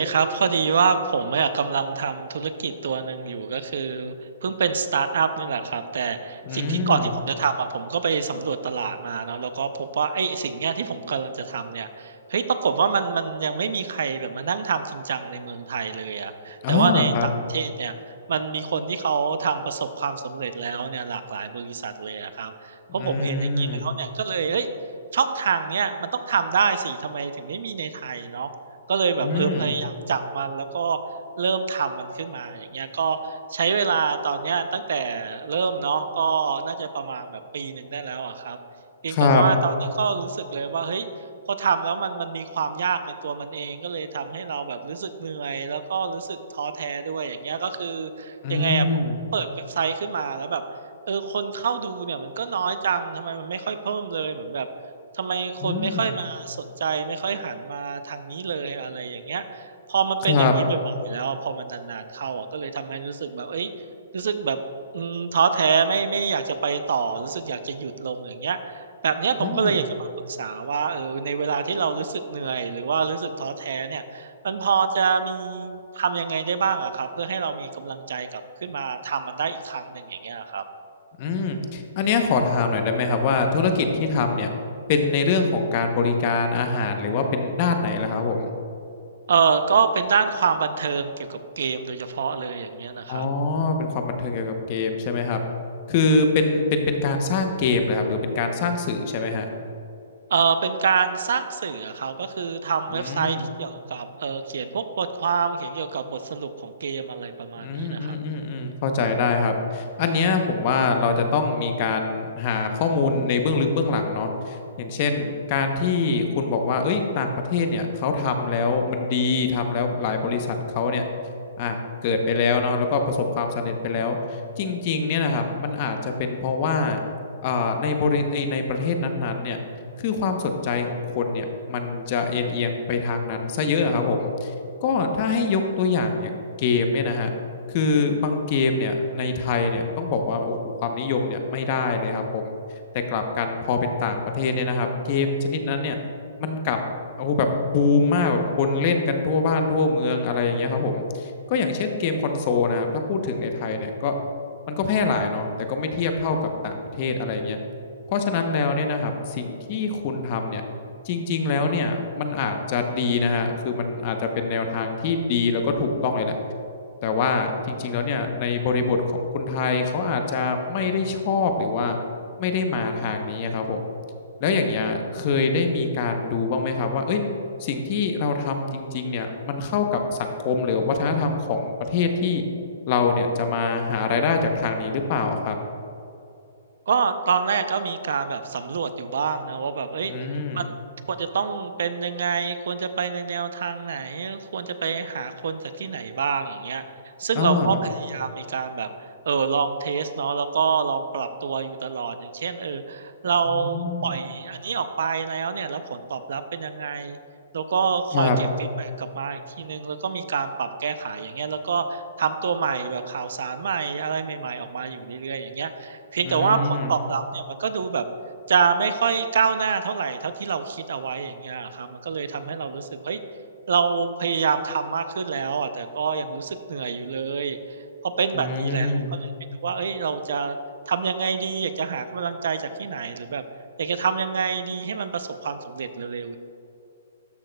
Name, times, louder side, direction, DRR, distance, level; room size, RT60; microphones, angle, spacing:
voice 1, 0.0-4.1 4.4-7.0 7.3-17.1 17.5-17.9 18.3-24.7 25.1-28.5 28.9-31.0 31.4-38.6 39.0-41.1 41.5-48.9 49.3-50.6 51.1-54.7 55.1-60.8 61.0-63.7 64.1-64.6 64.9-80.6 89.3-93.3 100.3-108.2 186.9-190.7 191.1-196.8 197.2-198.9 199.3-207.2 207.5-208.5 208.8-216.6 216.9-218.0 218.5-223.2 223.7-227.6 228.0-229.3 229.6-230.6 230.9-233.4 233.8-236.4, right 6 dB, 70° right, 10 dB, 0.5 m, -26 dB
voice 2, 6.4-7.1 16.6-17.3 23.0-23.9 29.2-29.8 39.1-39.5 48.4-49.2 55.6-56.1 60.3-60.6 69.4-69.8 81.2-84.5 84.9-88.5 93.1-95.4 95.9-99.5 102.9-103.5 107.6-121.0 121.6-127.0 127.4-129.6 130.0-134.5 134.8-137.3 137.7-142.5 142.9-146.0 146.4-146.8 147.2-154.1 154.7-157.6 158.1-160.6 161.0-166.4 167.0-172.0 172.4-173.8 174.4-177.2 177.6-182.4 182.9-185.6 190.0-190.7 197.3-197.8 203.5-204.1 208.1-208.4 216.2-216.9 228.3-229.1, left 4 dB, 35° left, 5 dB, 0.7 m, -24 dB
12.5 x 6.3 x 2.2 m, 2.8 s
hypercardioid pair, 160°, 0 cm